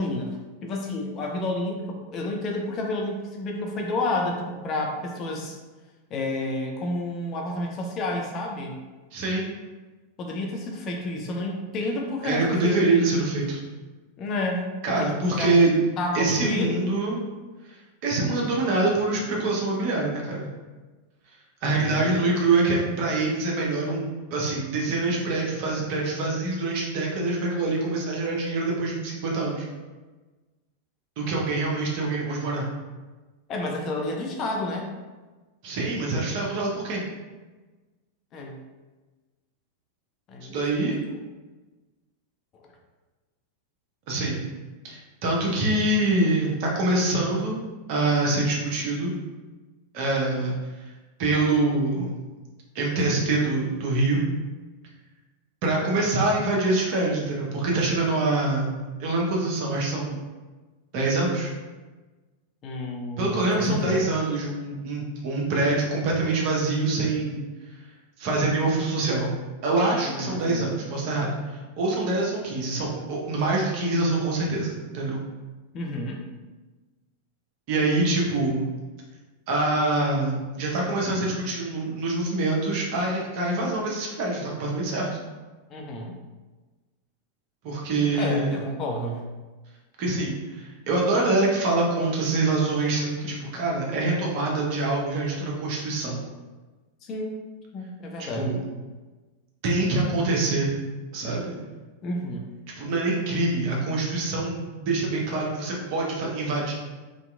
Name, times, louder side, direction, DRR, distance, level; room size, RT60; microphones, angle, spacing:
voice 1, 0.0-5.6 6.1-8.8 10.2-13.1 14.2-14.6 15.0-16.8 21.7-22.3 33.5-34.9 38.3-38.6 40.3-40.6 42.6-42.7 50.0-50.4 62.6-64.1 70.0-70.7 75.7-76.2 85.7-86.1 88.0-89.3 97.0-97.3 97.7-98.6 102.0-102.5, left 2 dB, 35° left, 1 dB, 0.4 m, -30 dB
voice 2, 9.1-9.5 12.2-13.6 14.8-15.8 16.1-17.3 17.7-17.8 18.0-20.5 21.6-24.0 24.3-29.6 31.2-32.7 35.6-37.0 40.5-41.0 44.1-44.5 44.8-47.6 47.9-49.1 49.9-50.9 51.2-52.2 52.7-54.2 55.6-58.7 59.0-60.2 60.9-61.5 63.2-67.4 68.2-69.4 69.6-75.2 77.7-78.7 79.5-85.1 87.6-88.6 90.0-96.2 98.2-98.6 99.6-100.7 101.1-101.5 102.8-106.7, right 2 dB, 45° right, -3 dB, 0.7 m, -25 dB
2.7 x 2.3 x 2.2 m, 1.2 s
figure-of-eight pair, 90°, 0 cm